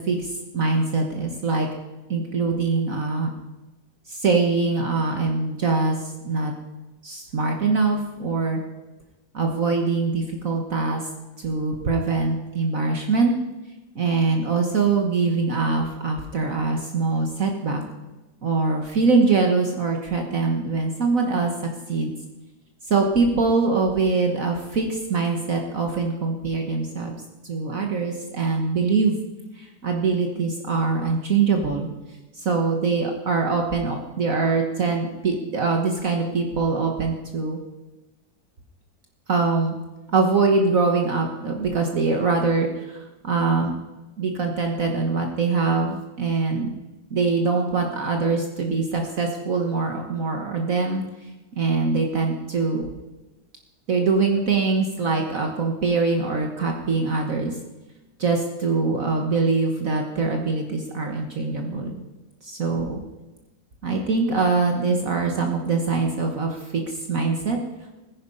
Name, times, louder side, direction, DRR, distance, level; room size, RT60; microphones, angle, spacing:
voice 1, 0.0-1.7 2.1-3.3 4.1-6.5 7.0-8.6 9.3-11.0 11.4-13.3 14.0-17.8 18.4-22.1 22.9-27.2 27.4-29.2 29.6-31.9 32.4-37.6 39.3-39.8 40.1-43.7 44.2-46.7 47.1-51.0 51.5-52.9 53.9-57.6 58.2-62.0 62.4-63.0 63.8-67.6, right 4 dB, 55° right, 3 dB, 1.8 m, -23 dB
19.0 x 10.5 x 5.6 m, 1.1 s
omnidirectional pair, 1.8 m